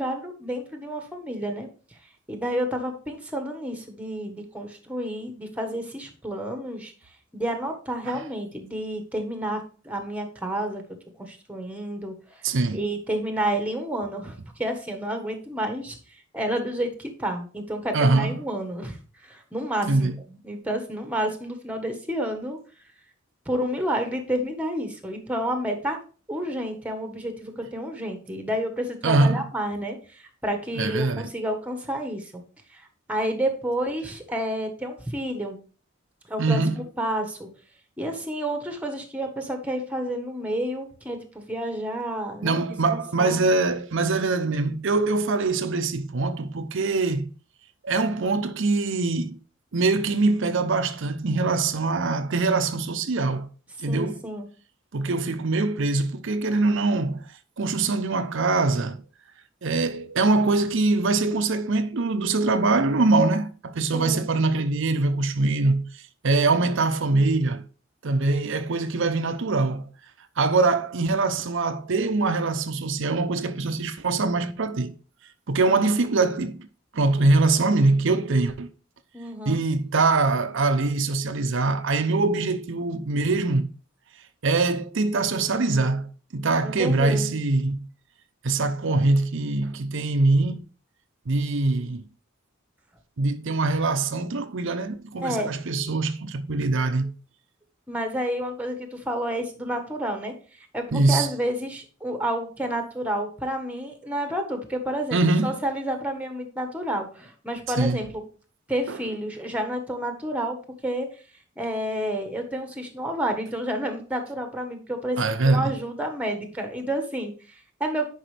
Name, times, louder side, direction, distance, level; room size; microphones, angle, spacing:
voice 1, 0.0-1.7 2.3-6.9 7.3-10.8 11.2-12.5 12.7-16.0 16.3-19.0 19.2-20.1 20.4-22.6 23.4-26.0 26.3-32.4 32.7-35.6 36.3-37.5 38.0-42.6 42.9-43.4 53.9-54.5 63.9-64.2 75.7-75.8 79.1-79.6 86.6-87.3 95.2-95.5 97.9-108.2 108.7-110.6 110.8-111.1 111.6-118.1, right 1 dB, 5° right, 1.4 m, -30 dB
voice 2, 12.4-12.8 17.9-18.3 19.9-20.2 29.0-29.4 30.8-31.3 36.4-36.8 42.4-47.3 47.8-49.4 49.7-53.5 53.8-54.2 54.9-57.3 57.6-59.0 59.6-67.7 68.0-69.9 70.4-75.0 75.5-76.7 76.9-78.7 79.5-83.7 84.4-87.9 88.4-90.6 91.3-92.0 93.2-97.1 100.9-101.3 105.1-105.5 107.8-108.0 108.9-109.0 115.2-115.7, right 3 dB, 65° right, 0.7 m, -23 dB
10.0 x 5.3 x 3.4 m
head